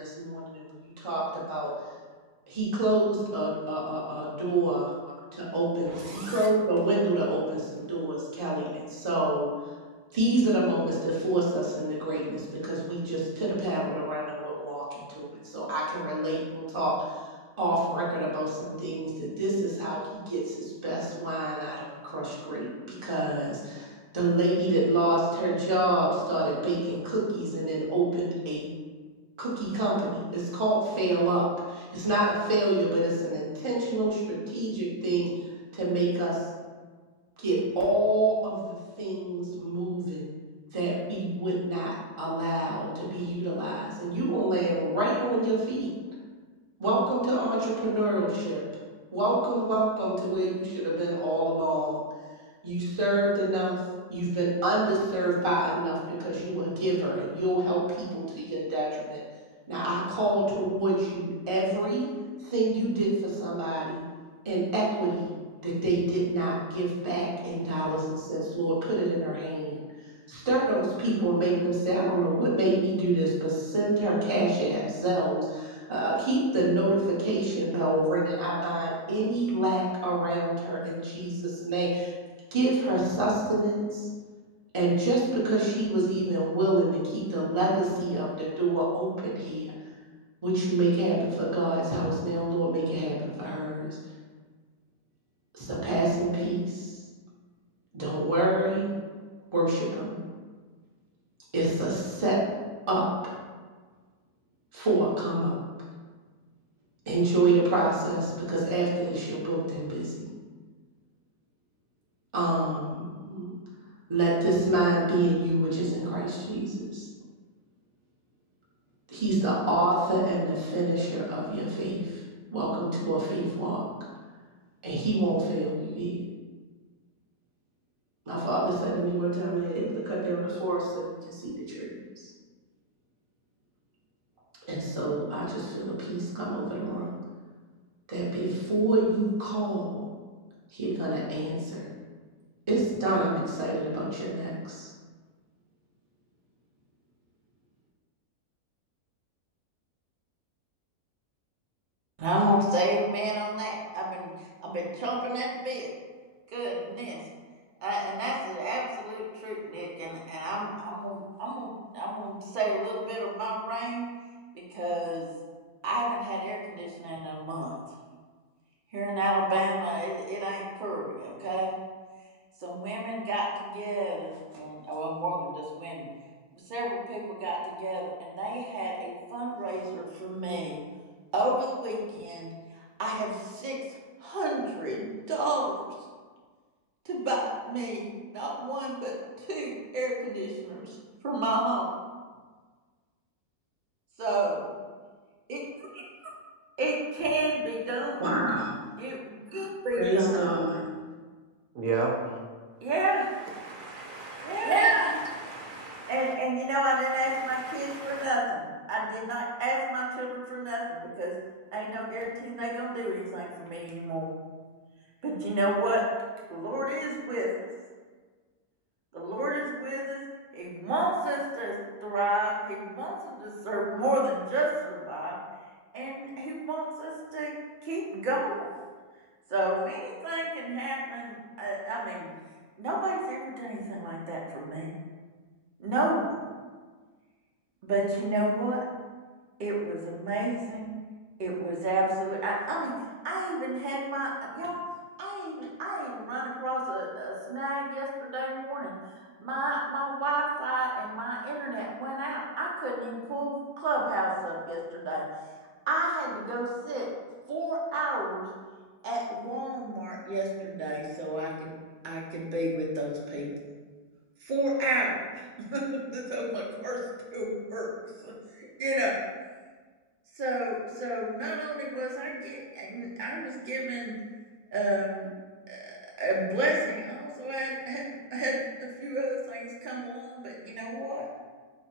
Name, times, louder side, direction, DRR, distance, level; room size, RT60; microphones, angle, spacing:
voice 1, 0.0-1.7 2.5-4.9 5.3-9.5 10.1-17.3 17.6-28.7 29.4-36.4 37.4-40.3 40.7-45.9 46.8-48.6 49.1-52.0 52.6-53.8 54.1-59.2 59.7-62.1 62.4-64.0 64.4-65.3 65.6-69.8 70.3-82.1 82.5-84.1 84.7-89.7 90.4-94.0 95.5-97.0 97.9-98.9 99.5-100.1 101.5-102.4 102.9-103.1 104.7-105.5 107.1-110.3 112.3-113.5 114.1-117.1 119.1-122.2 122.5-123.8 124.8-126.2 128.3-132.3 134.7-137.1 138.1-140.1 140.7-141.9 142.7-144.9 198.2-198.8 200.0-200.8, right 2 dB, 30° right, -6 dB, 0.6 m, -27 dB
voice 2, 5.8-6.5 201.7-202.4 203.4-206.3 207.1-208.3, right 3 dB, 70° right, -1 dB, 0.9 m, -31 dB
voice 3, 152.2-155.9 156.5-157.2 157.8-164.0 164.5-165.3 165.8-167.7 168.9-171.7 172.6-176.1 176.7-180.8 181.3-185.8 187.0-191.0 191.2-191.9 194.2-194.7 195.5-195.6 196.8-198.2 199.0-200.5 202.8-203.3 204.4-204.8 206.1-211.3 211.7-214.3 215.2-216.0 216.5-217.5 219.1-220.2 220.5-225.4 225.9-227.5 227.8-228.7 229.5-232.3 232.8-234.9 235.8-236.2 237.8-238.8 239.6-240.9 241.4-242.9 243.2-244.8 245.2-255.2 255.9-257.1 257.5-258.5 259.0-261.7 262.0-263.5 264.4-265.1 265.7-267.0 267.3-267.9 268.2-269.1 270.4-274.1 274.7-275.3 275.7-281.3, right 1 dB, 90° right, -3 dB, 0.4 m, -31 dB
3.2 x 2.1 x 4.2 m, 1.4 s
omnidirectional pair, 1.6 m